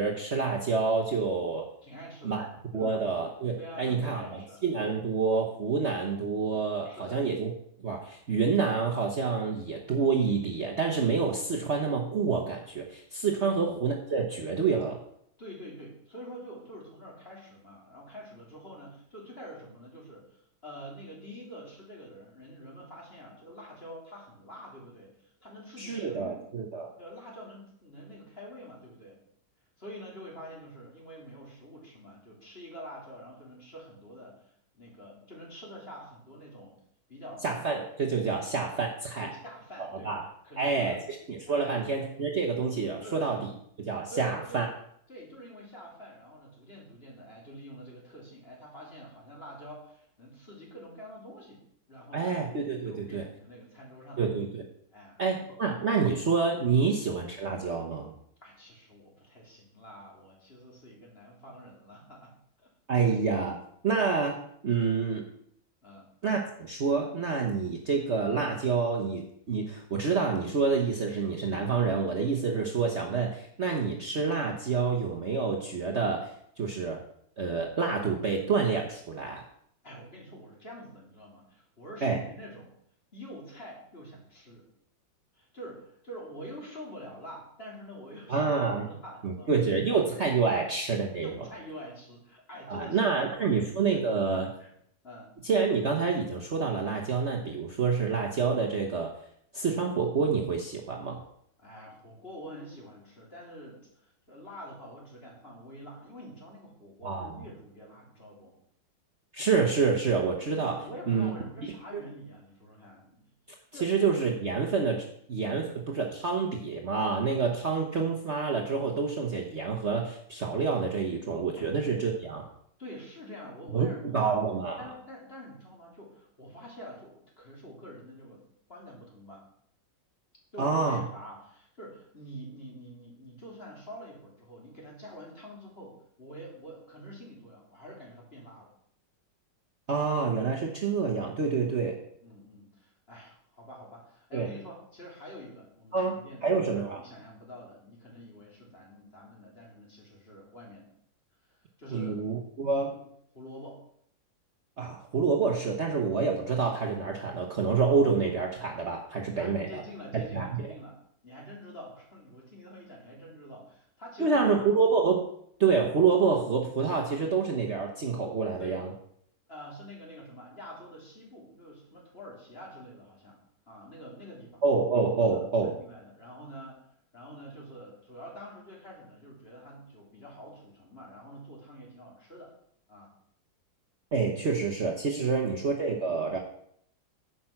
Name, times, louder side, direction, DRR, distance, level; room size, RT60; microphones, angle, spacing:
voice 1, 0.0-1.7 2.2-2.5 2.7-7.5 7.8-15.0 25.8-26.9 37.4-39.3 39.8-40.2 40.6-41.0 41.3-43.4 43.8-44.7 52.1-53.2 54.2-54.6 55.2-58.1 62.9-63.6 63.8-65.2 66.2-76.3 76.6-77.0 77.4-79.4 82.0-82.2 88.3-88.9 89.2-91.3 92.7-94.5 95.4-99.1 99.5-101.2 107.0-107.3 109.3-111.3 111.9-112.0 113.8-122.5 123.7-123.9 124.1-124.8 130.6-131.0 139.9-142.0 144.3-144.5 145.9-147.0 151.9-153.0 154.8-159.8 160.3-160.6 164.2-165.3 165.6-168.9 174.6-175.8 184.1-186.4, right 5 dB, 40° right, 0 dB, 1.2 m, -28 dB
voice 2, 1.8-3.0 3.6-4.6 6.8-7.2 13.4-13.5 15.4-26.4 27.0-29.2 29.8-36.8 37.1-37.4 38.3-38.4 39.2-40.2 40.4-41.0 41.4-41.8 43.0-43.3 44.1-44.7 45.1-51.6 51.9-52.4 52.8-54.4 54.9-55.2 55.5-55.6 58.4-62.7 63.0-63.1 65.8-66.1 79.8-82.7 83.1-84.7 85.3-89.6 90.5-90.6 91.1-94.0 94.3-94.7 95.0-95.3 101.6-108.5 110.7-113.2 113.7-113.9 121.6-121.7 122.8-129.5 130.5-138.7 142.2-150.9 151.8-152.2 152.9-153.0 153.3-153.8 159.4-161.0 161.2-164.7 168.6-168.8 169.5-173.4 173.7-174.6 175.3-176.8 177.1-182.5 182.9-183.1, equal, 30° left, -2 dB, 3.4 m, -46 dB
10.5 x 7.7 x 5.8 m, 0.68 s
omnidirectional pair, 2.1 m